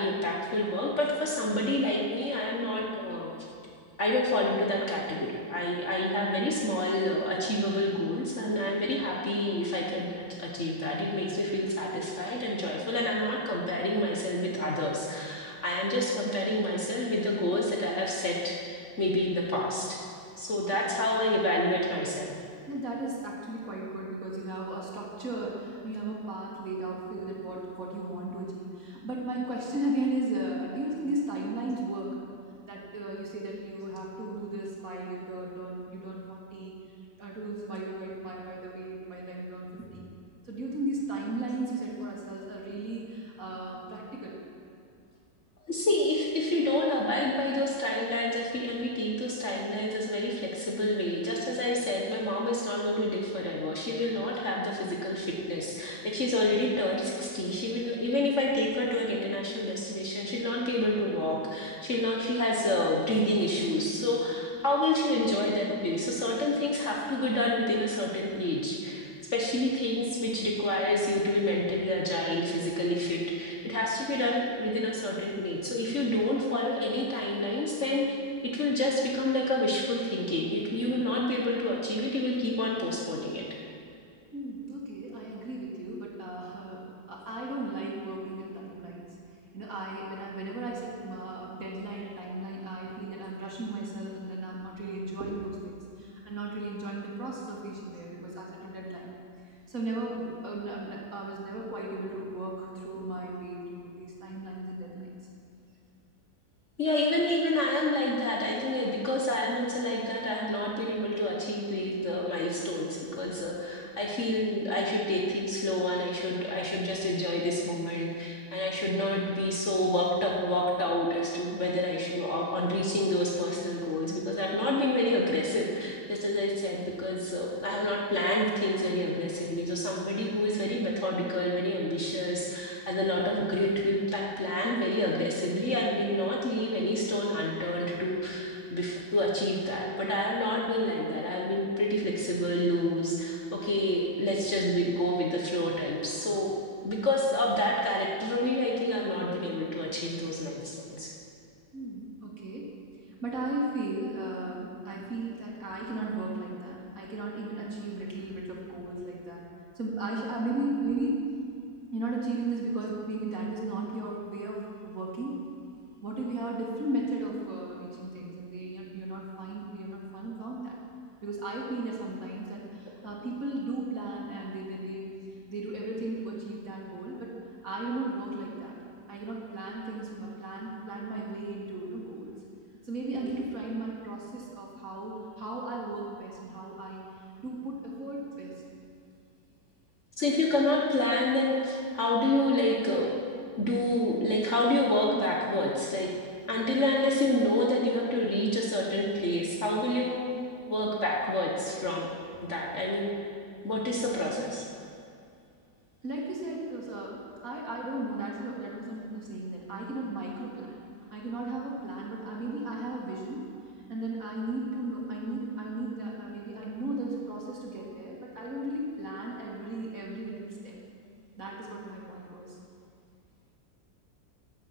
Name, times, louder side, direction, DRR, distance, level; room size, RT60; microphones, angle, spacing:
voice 1, 0.0-3.3 4.0-5.2 5.5-20.0 20.4-22.3 45.7-78.2 78.4-83.5 106.8-146.5 146.8-151.1 190.2-193.1 193.6-196.1 196.5-200.2 200.7-202.1 202.5-203.1 203.6-204.6, left 1 dB, 45° left, -2 dB, 1.4 m, -28 dB
voice 2, 20.7-21.2 22.7-32.2 32.6-36.8 37.2-40.1 40.4-44.4 84.3-89.1 89.5-99.1 99.4-105.2 151.7-152.7 153.2-159.4 159.8-161.2 161.9-165.4 166.0-170.8 171.2-175.1 175.5-177.3 177.6-178.7 179.1-182.3 182.8-188.5 206.0-210.8 211.1-213.5 213.9-220.8 221.4-222.6, right 2 dB, 50° right, -3 dB, 2.5 m, -36 dB
13.5 x 8.3 x 5.9 m, 2.4 s
omnidirectional pair, 2.0 m